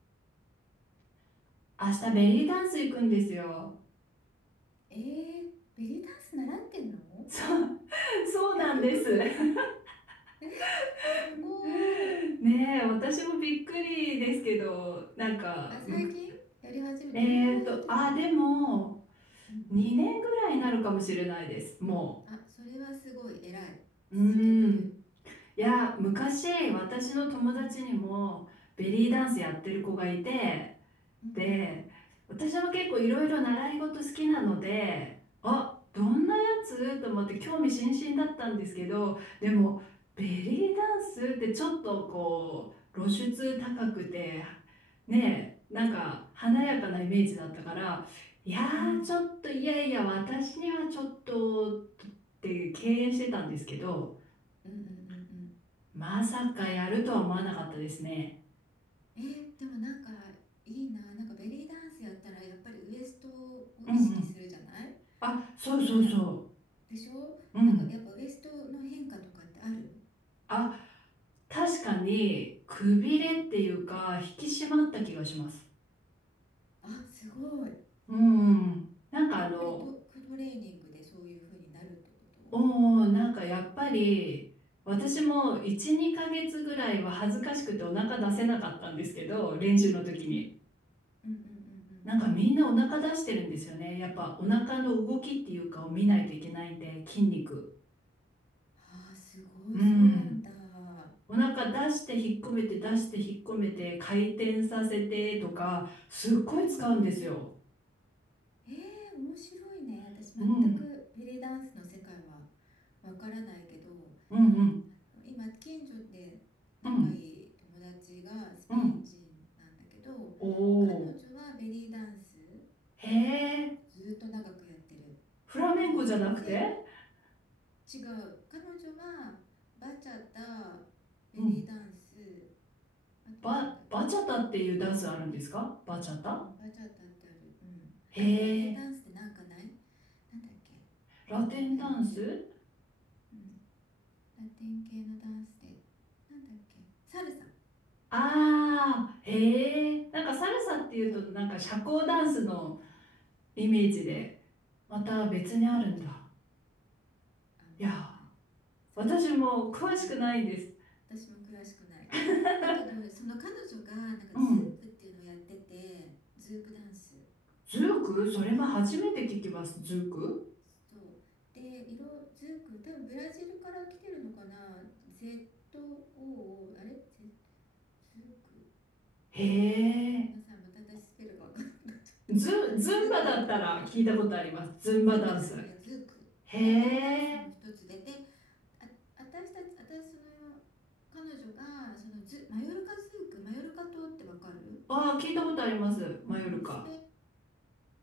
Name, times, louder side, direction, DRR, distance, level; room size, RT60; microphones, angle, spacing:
voice 1, 1.8-3.7 7.3-9.6 10.6-16.0 17.1-19.0 19.3-22.1 24.1-24.9 25.2-30.7 31.3-31.8 32.3-35.1 35.4-39.9 40.2-42.7 42.9-44.5 45.1-51.8 52.4-54.1 55.9-58.3 63.9-64.3 65.2-66.4 67.5-67.9 70.5-70.9 71.5-75.5 78.1-78.8 79.1-79.8 82.5-84.4 84.9-90.4 92.0-97.6 99.7-100.3 101.3-107.4 110.4-110.8 114.3-114.8 116.8-117.1 118.7-119.0 120.4-121.1 123.0-123.7 125.5-126.8 131.4-131.6 133.4-136.4 138.1-138.7 141.3-142.4 148.1-152.7 153.6-154.3 154.9-156.2 157.8-158.2 159.0-160.6 162.1-162.8 164.3-164.6 167.7-170.4 179.3-180.3 182.3-185.6 186.5-187.4 194.9-196.8, right 1 dB, 10° left, -7 dB, 5.9 m, -29 dB
voice 2, 4.9-5.5 5.8-7.3 8.6-9.2 10.4-10.9 11.2-12.2 15.7-16.4 16.6-18.1 19.5-19.7 22.3-23.8 24.3-24.9 27.6-27.8 29.1-29.3 31.2-31.9 36.2-36.3 46.5-46.8 48.8-49.1 54.6-55.5 59.1-60.4 60.7-65.2 65.8-66.1 66.9-70.0 73.3-73.4 75.0-75.1 76.8-77.8 79.4-82.0 82.4-82.6 84.9-85.2 90.3-90.5 91.2-92.1 98.8-101.1 106.6-107.3 108.6-110.5 110.8-114.1 115.1-116.4 116.8-120.3 120.8-122.6 123.9-125.1 125.8-126.6 127.9-129.4 129.7-130.8 131.3-132.5 133.2-133.7 136.4-140.8 141.3-142.2 143.3-143.6 144.4-145.7 146.3-147.5 151.0-151.2 155.3-156.2 157.6-158.3 158.9-159.1 159.8-160.3 161.1-162.1 162.6-164.7 165.0-167.2 168.6-169.0 170.9-171.1 171.5-177.3 178.0-178.6 179.4-179.6 180.1-182.0 182.5-184.0 185.0-186.2 186.6-190.6 191.1-194.8 196.4-197.0, left 1 dB, 30° left, 3 dB, 4.0 m, -44 dB
15.5 x 6.6 x 6.1 m, 0.40 s
head